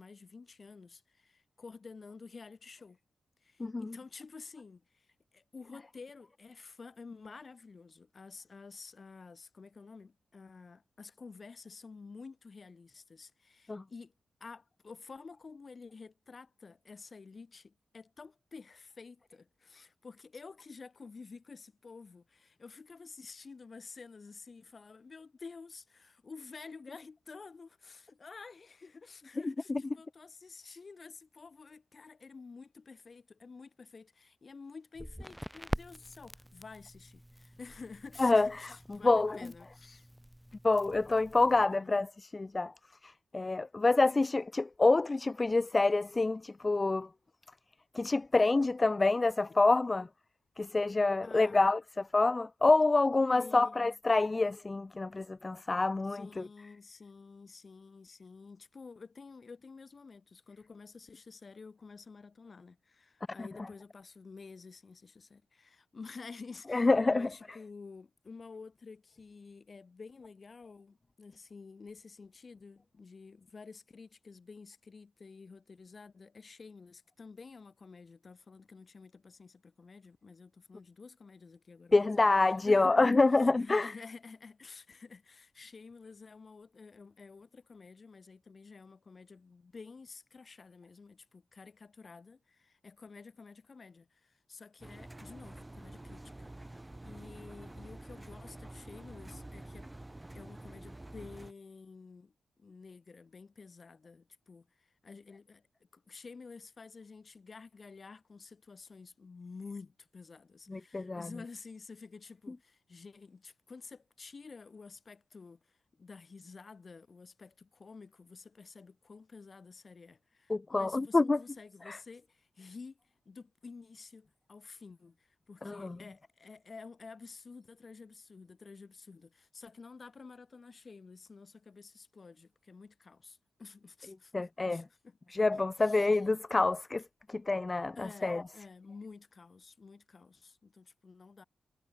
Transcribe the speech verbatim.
mais de vinte anos coordenando reality show. Uhum. Então, tipo assim, o roteiro é, fã, é maravilhoso. As, as, as, como é que é o nome? Ah, as conversas são muito realistas. Uhum. E a, a forma como ele retrata essa elite é tão perfeita, porque eu que já convivi com esse povo, eu ficava assistindo umas cenas assim e falava, meu Deus, o velho garritano, ai, tipo, eu tô assistindo esse povo, cara, ele é muito perfeito, é muito perfeito, e é muito bem feito, meu Deus do céu, vai assistir. Uhum. Bom, vale bom, eu tô empolgada pra assistir já. É, você assiste tipo, outro tipo de série assim, tipo... que te prende também dessa forma? Que seja legal dessa forma? Ou alguma sim. só pra extrair, assim, que não precisa pensar muito? Sim, sim, sim, sim. Tipo, eu tenho, eu tenho meus momentos. Quando eu começo a assistir série, eu começo a maratonar, né? Aí depois eu passo meses sem assistir série. Mas, mas tipo, uma outra que é bem legal, assim, nesse sentido, de várias críticas, bem escrita e roteirizada, é Shameless, que também é uma comédia. Eu tava falando que eu não tinha muita paciência pra comédia, mas eu tô falando de duas comédias aqui agora. Verdade, ó. Shameless é, uma outra, é, é outra comédia, mas aí também já é uma comédia bem escrachada mesmo, é tipo caricaturada. É comédia, comédia, comédia. Só que é, de novo, comédia crítica. E, e o que eu gosto de Shameless é que é, é uma comédia bem negra, bem pesada. Tipo, a, ele, Shameless faz a gente gargalhar com situações muito pesadas. Muito pesadas. Mas assim, você fica tipo, gente, tipo, quando você tira o aspecto da risada, o aspecto cômico, você percebe o quão pesada a série é. O quão? Mas você não consegue, você ri do início ao fim, porque uhum. é, é, é, é absurdo atrás de absurdo, atrás de absurdo. Só que não dá pra maratonar Shameless, senão sua cabeça explode, porque é muito caos. É, já é bom saber aí dos caos que, que tem na, na é, série. É, muito caos, muito caos. Então, tipo, não dá.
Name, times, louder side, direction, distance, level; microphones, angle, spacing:
voice 1, 0.0-3.0 3.4-14.1 14.4-40.1 41.6-42.0 51.2-51.6 53.4-54.0 56.1-82.1 82.5-99.9 100.3-105.6 105.9-123.0 123.2-135.2 135.8-136.1 138.0-141.4, left 4 dB, 50° left, 7.9 m, -51 dB
voice 2, 3.6-4.0 13.7-13.8 29.4-30.0 38.2-39.5 40.6-42.7 43.0-47.1 47.9-50.1 50.6-56.5 63.4-63.7 66.7-67.3 81.9-83.9 110.7-111.4 120.5-121.4 121.9-122.0 125.6-126.0 134.1-134.8 135.3-137.0 137.3-138.7, left 3 dB, 35° left, 0.6 m, -27 dB
Crackle, 34.9-41.7, equal, 5° right, 1.0 m, -45 dB
Engine, 94.8-101.5, right 1 dB, 20° right, 1.8 m, -48 dB
cardioid pair, 60°, 0 cm